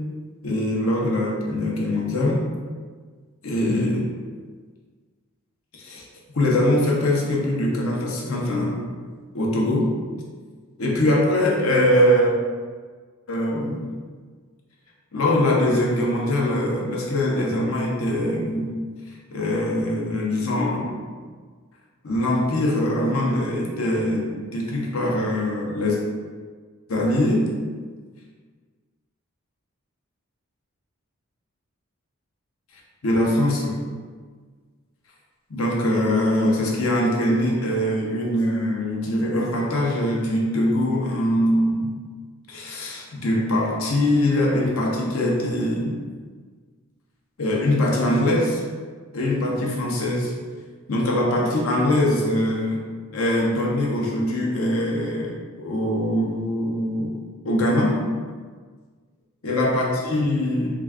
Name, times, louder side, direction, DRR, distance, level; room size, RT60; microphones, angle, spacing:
voice 1, 0.4-2.4 3.4-4.1 5.7-6.0 6.3-8.8 9.3-9.9 10.8-12.3 13.3-13.9 15.1-18.7 19.3-20.9 22.0-26.0 26.9-27.6 33.0-33.8 35.5-41.9 42.5-45.9 47.4-48.6 49.1-50.3 50.9-52.8 53.1-57.2 57.4-58.0 59.4-60.7, left 1 dB, 80° left, -2 dB, 0.8 m, -22 dB
3.8 x 2.4 x 3.5 m, 1.5 s
head